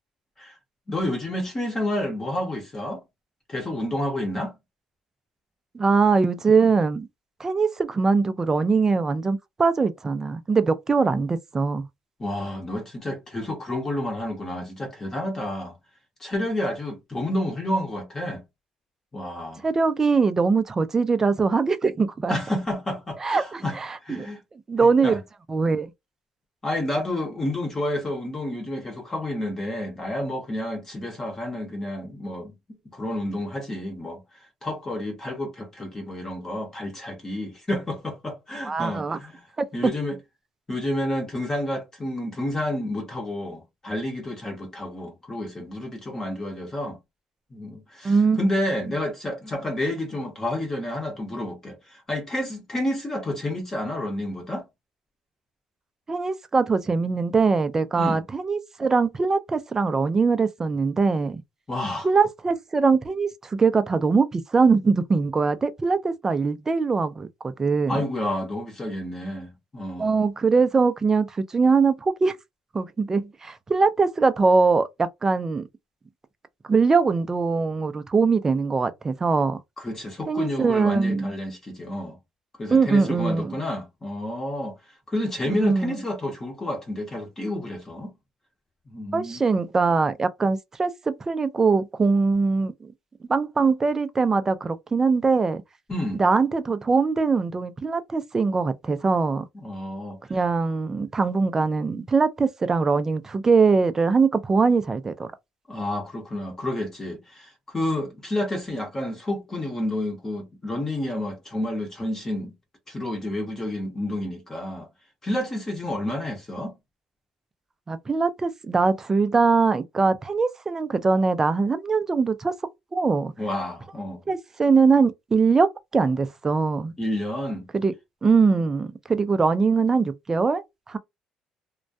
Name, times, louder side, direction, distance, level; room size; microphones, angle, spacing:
voice 1, 0.9-3.0 3.5-4.6 12.2-15.8 16.2-18.4 19.1-19.7 22.3-24.4 25.0-25.2 26.6-32.5 32.8-39.4 39.7-40.2 40.7-47.0 47.5-54.7 57.9-58.2 61.7-62.1 67.9-70.2 79.8-82.2 82.6-84.8 85.1-88.1 88.9-89.4 95.9-96.2 99.6-100.4 105.7-112.5 112.9-114.9 115.2-116.7 123.4-124.2 127.0-127.7, left 1 dB, 25° left, 0.8 m, -30 dB
voice 2, 5.7-7.1 7.4-11.8 19.6-22.3 23.2-24.3 24.7-25.2 25.5-25.9 38.6-39.2 39.6-39.9 48.0-48.4 56.1-61.4 62.0-68.0 70.0-72.4 72.7-75.7 76.7-79.6 80.3-81.3 82.7-83.6 85.5-85.9 89.1-92.9 93.3-95.6 96.1-99.5 100.3-105.3 117.9-122.5 122.9-123.3 124.3-126.9 127.7-127.9 128.2-131.0, right 4 dB, 25° right, 0.4 m, -22 dB
2.2 x 2.1 x 2.5 m
cardioid pair, 115°, 2 cm